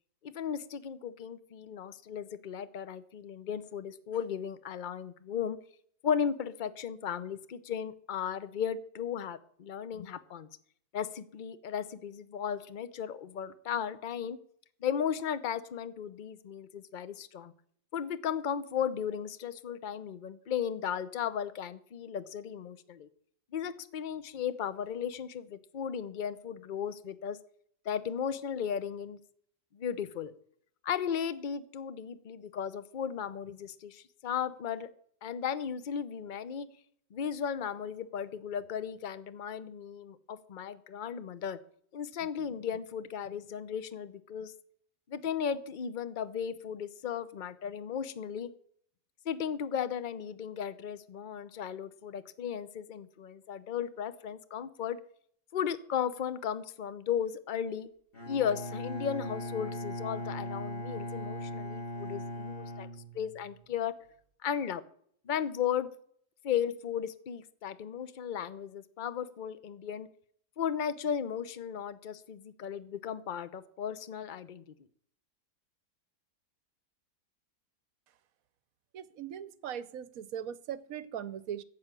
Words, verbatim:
Even mistaken cooking feel nostalgic later. I feel Indian food is forgiving, allowing room for imperfection. Families' kitchen are where true hap- learning happens. Recipe, recipes evolved nature over ta- time. The emotional attachment to these meals is very strong. Food become comfort during stressful time. Even plain dal chawal can feel luxury emotionally. These experiences shape our relationship with food. Indian food grows with us. That emotional layering is beautiful. I relate it too deeply because of food memories is sharper, and then usually we many visual memories. A particular curry can remind me of my grandmother. Instantly, Indian food carries generational because within it, even the way food is served matter emotionally. Sitting together and eating address bonds, childhood food experiences influence adult preference, comfort. Food often comes from those early years. Indian households resolve the around meals emotionally. Food is used to express and care and love. When words fail, food speaks. That emotional language is powerful. Indian food natural emotional, not just physical. It become part of personal identity. Yes, Indian spices deserve a separate conversation.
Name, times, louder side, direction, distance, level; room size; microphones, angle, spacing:
voice 1, 0.2-5.6 6.0-10.5 10.9-14.4 14.8-17.5 17.9-23.1 23.5-27.4 27.8-29.2 29.7-30.3 30.8-34.9 35.2-36.7 37.1-41.6 41.9-44.5 45.1-48.5 49.2-55.0 55.5-57.9 58.3-62.9 63.1-64.0 64.4-64.8 65.2-65.9 66.4-70.1 70.6-74.6, left 8 dB, 50° left, 0.5 m, -35 dB
Bowed string instrument, 58.1-63.6, equal, 35° left, 2.5 m, -39 dB
voice 2, 78.9-81.6, right 9 dB, 65° right, 1.1 m, -39 dB
11.0 x 7.9 x 8.9 m
omnidirectional pair, 1.7 m